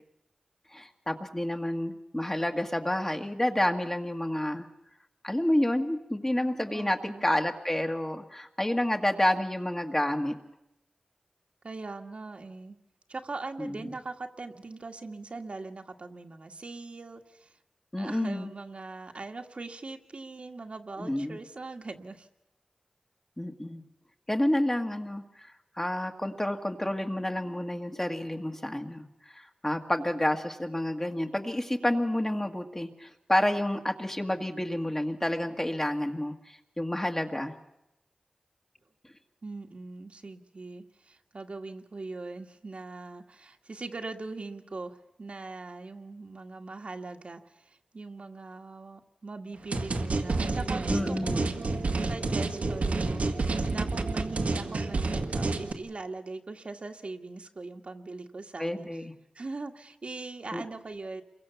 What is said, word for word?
Tapos 'di naman mahalaga sa bahay, eh, dadami lang yung mga alam mo yun? Hindi naman sabihin nating kalat pero ayun na nga dadami yung mga gamit. Kaya nga, eh. Tsaka ano din Mm. nakaka-tempt din kasi minsan lalo na kapag may mga sale, ah, Mm. mga ano, free shipping, mga Mm. vouchers, mga gano'n. Mm. Gano'n na lang ano, ah, kontrol-kontrolin mo na lang muna yung sarili mo sa ano, ah, paggagastos ng mga ganyan. Pag-iisipan mo munang mabuti para yung at least yung mabibili mo lang yung talagang kailangan mo, yung mahalaga. Mm, sige. Gagawin ko yun na sisiguraduhin ko na yung mga mahalaga, yung mga mabibili muna. Tsaka gusto ko Mm. yung suggestion mo na kung may hindi ako ma-check out is ilalagay ko siya sa savings ko, yung pambili ko sana. Puwede. I-aano ko yun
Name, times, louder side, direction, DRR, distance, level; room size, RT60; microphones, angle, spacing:
voice 1, 0.7-4.7 5.2-10.4 13.6-13.8 17.9-18.5 21.0-21.4 23.4-23.8 24.3-29.0 29.3-37.5 50.9-51.5 58.6-59.1 60.5-60.6, left 1 dB, 15° left, 4 dB, 1.9 m, -29 dB
voice 2, 6.6-7.2 11.6-12.8 13.1-17.5 18.0-22.3 39.4-58.9 59.3-61.2, right 3 dB, 60° right, 3 dB, 1.9 m, -41 dB
sound 1, 49.7-55.7, right 3 dB, 75° right, 1.9 m, -29 dB
28.5 x 23.0 x 7.2 m, 0.90 s
wide cardioid pair, 80°, 2 cm